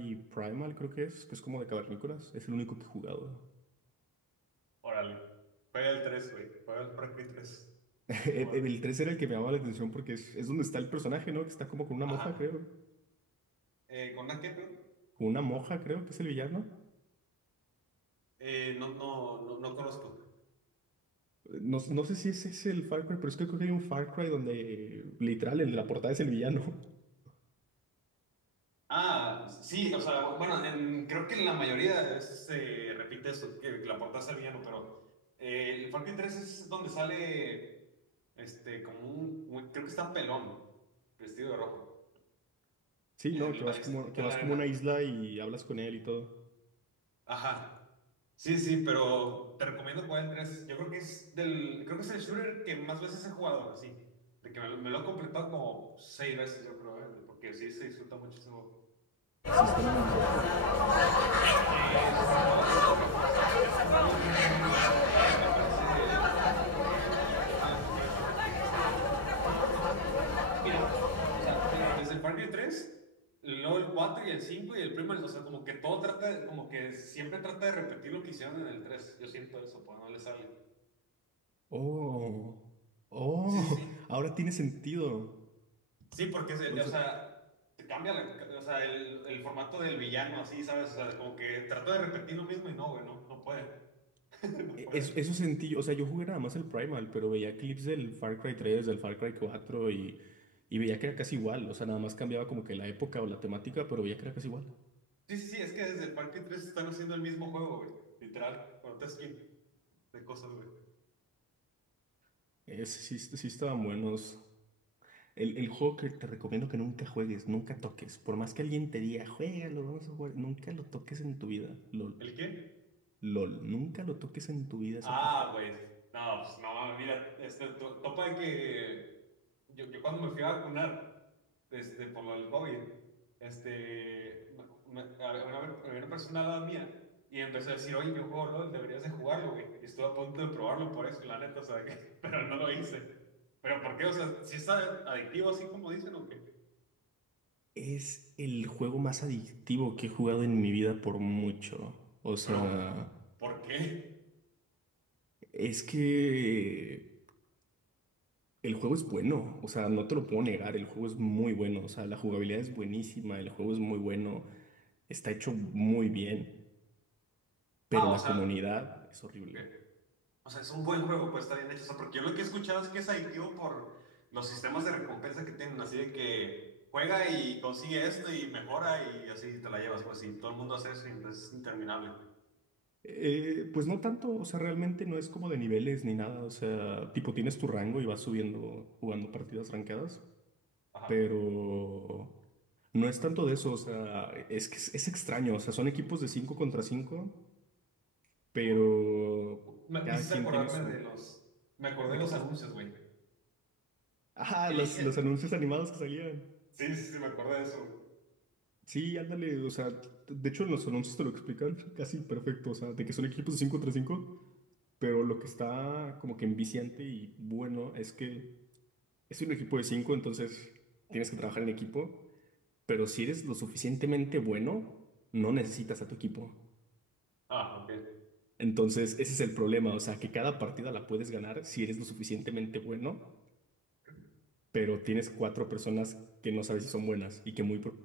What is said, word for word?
y Primal creo que es, que es como de cavernícolas. Es el único que he jugado. Órale. Juega el tres, güey. Juega el Far Cry tres. El, el tres era el que me llamaba la atención porque es, es donde está el personaje, ¿no? Que está como con una moja, Ajá. creo. Eh, ¿con una qué, perdón? Con una moja, creo que es el villano. Eh, no, no, no, no conozco. No, no sé si ese es el Far Cry, pero es que creo que hay un Far Cry donde literal el de la portada es el villano. Ah, sí, o sea, bueno, en- creo que en la mayoría de veces se repite eso, que la portada es el villano, pero eh, el Far Cry tres es donde sale, este, como un, un- creo que está pelón, vestido de rojo, Sí, en, ¿no? Que el- vas como, que en la vas como a una arena. isla y hablas con él y todo. Ajá. Sí, sí, pero te recomiendo jugar el tres. Yo creo que es del, creo que es el shooter que más veces he jugado, así. De que me, me lo he completado como seis veces, yo creo, eh, porque sí se disfruta mucho ese juego. Sí, está muy bueno. Eh, no, creo que he jugado uno, me parece, ah, por eso. Mira, o sea, de- desde el Far Cry tres, luego el cuatro y el cinco y el Primal, o sea, como que todo trata, de- como que siempre trata de repetir lo que hicieron en el tres. Yo siento eso, pues no le sale. Oh, Sí, sí, oh, sí. ahora tiene sentido. Sí, porque, O se- o sea, sea, te cambia la- o sea, el, el formato del villano, así, ¿sabes? O sea, como que trata de repetir lo mismo y no, güey, no, no puede. No e- eso, puede. eso sentí yo. O sea, yo jugué nada más el Primal, pero veía clips del Far Cry tres, del Far Cry cuatro y, y veía que era casi igual. O sea, nada más cambiaba como que la época o la temática, pero veía que era casi igual. Sí, sí, sí, es que desde el Parque tres están haciendo el mismo juego, güey. Literal, con otra skin de cosas, güey. Ese sí, sí estaban buenos. El, el juego que te recomiendo que nunca juegues, nunca toques. Por más que alguien te diga, juégalo, vamos a jugar, nunca lo toques en tu vida. LOL. ¿El qué? LOL. Nunca lo toques en tu vida ese puto Ah, juego. güey. No, pues no, mira, este, to- topa de que yo, yo cuando me fui a vacunar, este, por lo del COVID, este, me, me- había una, había una persona al lado mía y empezó a decir, oye, yo juego LOL, deberías de jugarlo, güey. Y estuve a punto de probarlo por eso, la neta, o sea, que, pero no lo hice. ¿Pero por qué? O sea, ¿si es adictivo así como dicen o qué? Es el juego más adictivo que he jugado en mi vida por mucho. O Pero, sea, ¿por qué? es que el juego es bueno. O sea, no te lo puedo negar. El juego es muy bueno. O sea, la jugabilidad es buenísima. El juego es muy bueno. Está hecho muy bien. Pero Ah, o la sea, comunidad es ok. horrible. O sea, es un buen juego, pues está bien hecho. O sea, porque yo lo que he escuchado es que es adictivo por los sistemas de recompensa que tienen, así de que juega y consigue esto y mejora y así te la llevas, pues sí, todo el mundo hace eso y es interminable. Eh, pues no tanto, o sea, realmente no es como de niveles ni nada, o sea, tipo tienes tu rango y vas subiendo jugando partidas rankeadas, Ajá. pero no es tanto de eso, o sea, es que es, es extraño, o sea, son equipos de cinco contra cinco, pero Me, me cada hiciste quien tiene acordarme de su... los... Me acordé ¿De de qué los cosa? anuncios, güey. Ah, los, los Elige... anuncios animados que salían. Sí, sí, sí, me acordé de eso. Sí, ándale, o sea, de hecho en los anuncios te lo explican casi perfecto, o sea, de que son equipos de cinco contra cinco, pero lo que está como que enviciante y bueno es que es un equipo de cinco, entonces tienes que trabajar en equipo, pero si eres lo suficientemente bueno, no necesitas a tu equipo. Ah, ok. Entonces ese es el problema, o sea, que cada partida la puedes ganar si eres lo suficientemente bueno, pero tienes cuatro personas que no sabes si son buenas y que muy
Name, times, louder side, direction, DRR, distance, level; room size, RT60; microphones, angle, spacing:
voice 1, 0.0-3.4 8.1-12.7 15.2-16.7 21.5-26.8 43.2-46.3 59.5-60.5 81.7-82.6 83.1-85.3 86.7-86.9 94.8-100.4 100.7-104.7 112.7-114.4 115.0-122.2 123.2-125.1 147.8-152.0 152.2-153.1 155.5-157.0 158.6-164.7 165.1-166.5 167.9-169.6 183.0-190.2 191.1-192.3 192.9-197.3 198.5-199.6 200.1-201.0 202.1-202.2 204.4-206.4 208.9-210.0 210.3-214.3 215.0-218.4 219.3-220.7 221.1-222.1 222.9-224.9 225.3-226.5 228.6-233.2 234.7-236.1 236.4-237.9, right 3 dB, 20° right, 6 dB, 1.2 m, -35 dB
voice 2, 4.8-5.2 5.7-7.6 8.4-8.6 12.1-12.3 13.9-14.7 18.4-20.1 28.9-34.9 35.4-37.7 38.4-40.5 41.2-41.8 43.3-43.9 44.2-44.6 47.3-47.7 48.4-54.0 54.4-58.7 61.7-66.3 66.9-69.0 69.4-70.9 71.4-72.9 73.4-80.5 83.5-83.9 86.1-87.3 87.8-93.7 94.3-95.1 105.3-107.9 108.2-109.4 110.1-110.7 122.2-122.6 125.0-125.8 126.1-129.0 129.7-131.0 131.7-132.9 133.4-136.9 137.3-143.1 143.6-146.4 152.5-152.7 153.4-154.0 167.9-168.5 169.5-169.7 170.4-173.9 174.3-176.6 176.9-182.2 190.9-191.1 198.6-198.8 199.9-201.4 201.8-202.9 204.7-205.1 206.8-208.0 227.5-228.0 234.0-234.1, right 4 dB, 90° right, 2 dB, 3.2 m, -37 dB
sound 1, 59.4-72.0, left 3 dB, 40° left, 2.6 m, -29 dB
26.5 x 20.5 x 5.4 m, 0.93 s
wide cardioid pair, 150°, 38 cm